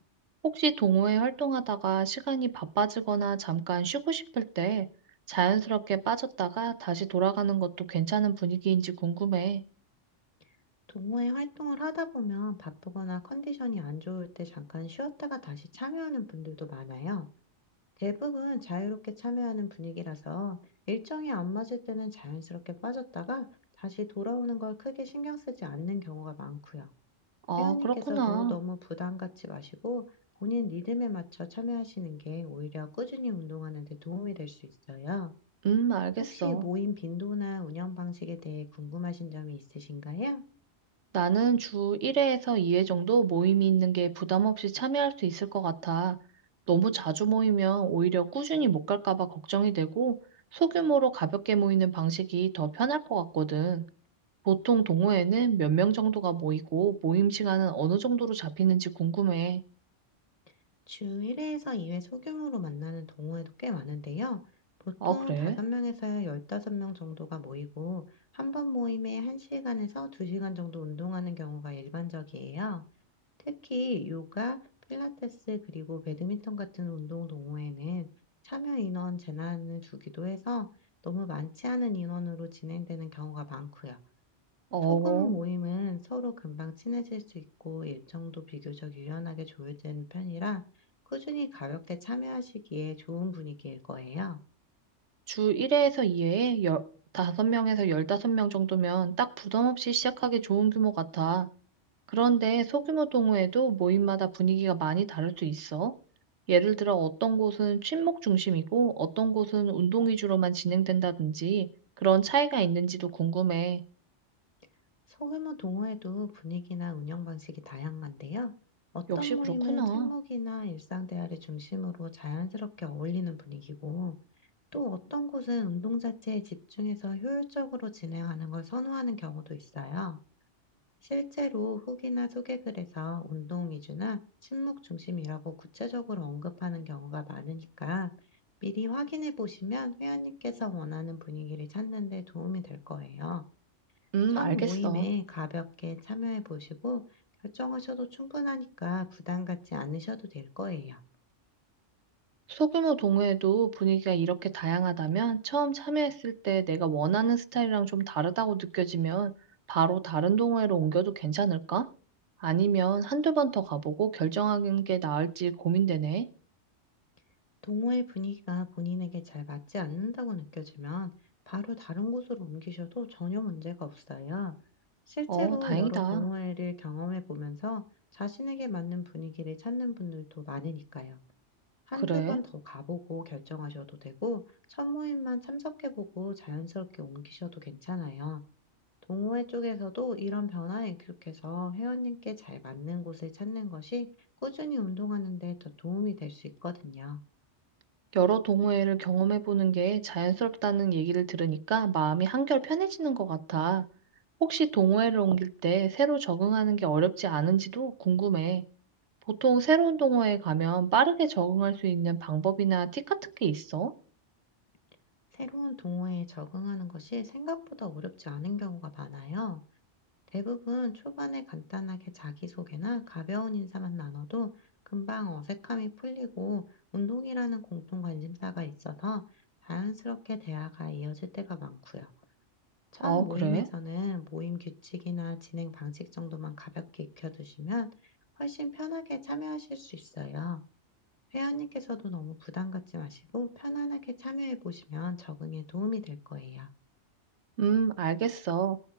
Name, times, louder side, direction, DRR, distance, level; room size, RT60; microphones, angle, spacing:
voice 1, 0.5-4.9 5.3-9.6 27.5-28.6 35.6-36.7 41.1-46.2 46.7-50.1 50.5-53.8 54.4-59.6 65.0-65.6 84.7-85.4 95.3-96.8 97.1-101.5 102.1-105.9 106.5-111.7 112.0-113.8 119.1-120.1 144.1-145.1 152.5-159.3 159.7-161.9 162.4-166.3 175.3-176.3 182.0-182.4 198.1-203.8 204.4-208.6 209.4-213.9 233.0-233.7 247.6-248.8, right 7 dB, 70° right, 12 dB, 1.1 m, -27 dB
voice 2, 10.9-17.3 18.0-20.6 20.9-23.5 23.8-26.9 27.6-30.0 30.4-34.6 34.9-35.3 36.3-40.4 60.9-64.4 65.1-68.0 68.3-72.8 73.6-74.6 74.9-78.1 78.4-80.7 81.0-84.0 84.9-90.6 91.1-94.4 115.1-118.5 118.9-124.2 124.7-130.2 131.1-134.2 134.5-138.1 138.6-143.4 144.3-147.0 147.5-151.0 167.6-171.1 171.5-174.5 175.1-177.8 178.1-181.2 181.9-184.4 184.7-188.4 189.1-194.1 194.4-197.2 215.3-219.6 220.3-224.5 224.9-226.6 226.9-229.2 229.6-232.1 232.9-237.9 238.4-240.6 241.3-246.7, left 3 dB, 35° left, 9 dB, 0.8 m, -35 dB
23.0 x 9.0 x 2.3 m, 0.41 s
omnidirectional pair, 1.2 m